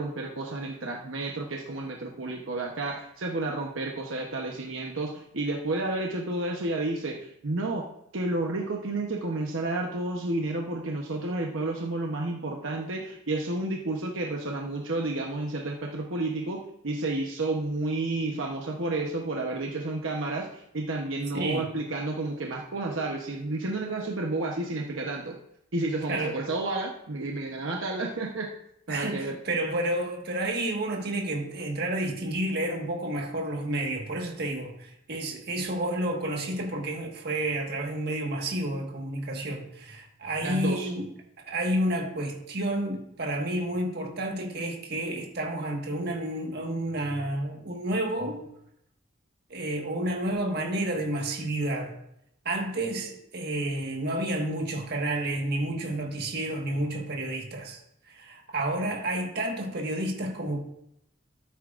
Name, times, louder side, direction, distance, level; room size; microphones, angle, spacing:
voice 1, 0.0-7.8 8.1-25.4 25.7-28.5 28.9-29.4 40.4-40.9, right 2 dB, 80° right, 1.0 m, -31 dB
voice 2, 21.3-21.7 26.1-26.4 28.9-41.0 41.4-48.5 49.5-52.0 52.4-57.8 58.1-60.6, right 1 dB, 55° right, 1.6 m, -30 dB
13.0 x 8.2 x 2.5 m
head